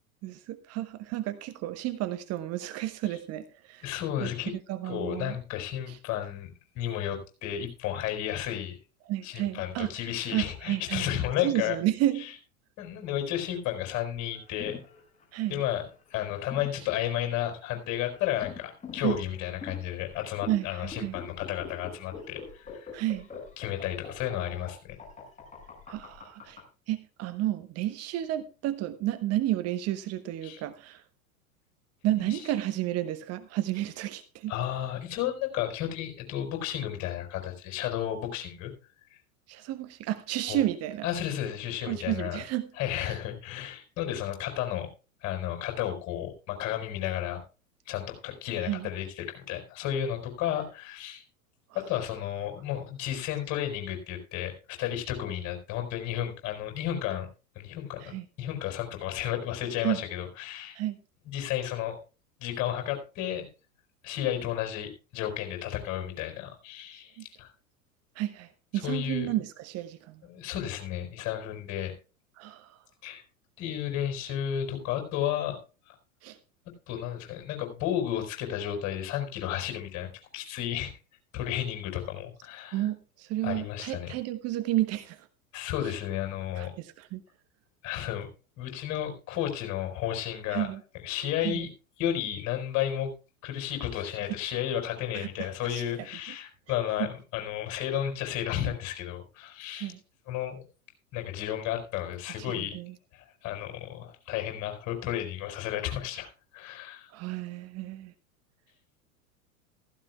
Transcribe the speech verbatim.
むずははなんか結構審判の人も難しそうですね。そうです。結イルカ版を。構なんか審判にもよって一本入りやすいはいはい。審判とあ、厳しい はいはい人はい。とかもなんか、そうですよね。なんでも一応審判がさんにんいて、で、はい。まあ、あの、たまにちょっと曖昧な判定があったら、なんか、協議みたいな感じで集まっ、はいはあの、審判いの方々が集まってはい。はい。決めたりとか、そういうのはありますね。ああ、え、あの、練習だだと、な何を練習するというか、な何から始めるんですか？始める時って。ああ、一応なんか基本的に、えっと、ボクシングみたいな形で、シャドーボクシングシャドーボクシング、あ、シュッシュみを、あ、たいな。そうです、そうです、シュッシュみパチたいな。パチみたいな。はいはいはい。なので、その型の、あの、型をこう、まあ、鏡見ながら、ちゃんと綺麗なはい。型でできてるかみたいな、そういうのとか、あとはその、もう実践トレーニングって言って、二人一組になって、本当ににふん、あの、にふんかん、にふんかんな はい。?に 分間さんとか忘れ、忘れちゃいはい。ましたけど、はい。実際にその、時間を計って、試合と同じ条件で戦うみたいな、試合時間。はいはい。に、そう3分なんいう、ですか？試合時間。そうですね、に、さんぷんで、はあ。っていう練習とか、あとは、あと何ですかね、なんか防具をつけた状態でさんキロ走るみたいな結構きついトレーニングとかもお、それありは、たい体ましたね。力づけみたいなそうですね、あ感じでの、すかね？あの、うちのコーチの方針はい。が、なんか試合はい。より何倍も苦しいことをしないと試合では勝てねえみたいな、そういう、確かに。まあまはい。あ、あの、正論っちゃ正論なんですけど、はい。その、なんか持論があったので、あ、すごい、自分あの、大変なトトレーニングをさせられてました。はい。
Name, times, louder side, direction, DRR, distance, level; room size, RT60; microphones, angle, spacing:
voice 1, 0.2-3.9 4.2-5.4 5.9-6.0 9.1-10.0 10.3-12.3 15.3-15.6 19.0-19.2 20.5-21.2 22.9-23.3 25.9-26.6 26.9-31.0 32.0-34.5 39.5-41.1 41.9-42.7 43.0-43.2 48.6-48.9 58.0-58.2 59.8-60.0 60.7-61.0 67.2-67.3 68.2-70.2 72.4-72.8 76.2-76.4 82.7-85.3 85.8-85.9 86.5-87.2 90.5-90.8 91.4-91.7 95.1-96.1 97.0-97.1 99.8-100.0 102.5-102.9 107.1-108.1, right 14 dB, 35° right, 11 dB, 1.1 m, -32 dB
voice 2, 3.8-4.5 4.8-6.5 6.7-8.8 9.2-11.7 12.8-14.8 15.5-15.8 16.1-22.9 23.6-25.0 30.4-30.6 32.2-32.4 34.5-38.7 40.5-40.6 41.0-42.4 42.8-44.9 45.2-47.4 47.9-51.2 51.9-57.3 57.5-60.8 61.3-62.0 62.4-63.5 64.0-67.1 67.4-67.5 68.8-69.3 70.2-71.9 73.0-73.2 73.6-75.6 75.9-76.0 76.9-80.9 81.3-82.8 83.4-84.1 85.5-86.7 87.8-88.3 88.6-90.7 91.0-91.7 92.0-93.1 93.4-99.9 100.3-100.6 101.1-102.7 103.1-107.1, left 11 dB, 40° left, 5 dB, 4.9 m, -32 dB
sound 1, 14.2-26.6, left 5 dB, 15° left, 6.3 m, -45 dB
15.5 x 15.0 x 2.3 m, 0.33 s
figure-of-eight pair, 85°, 42 cm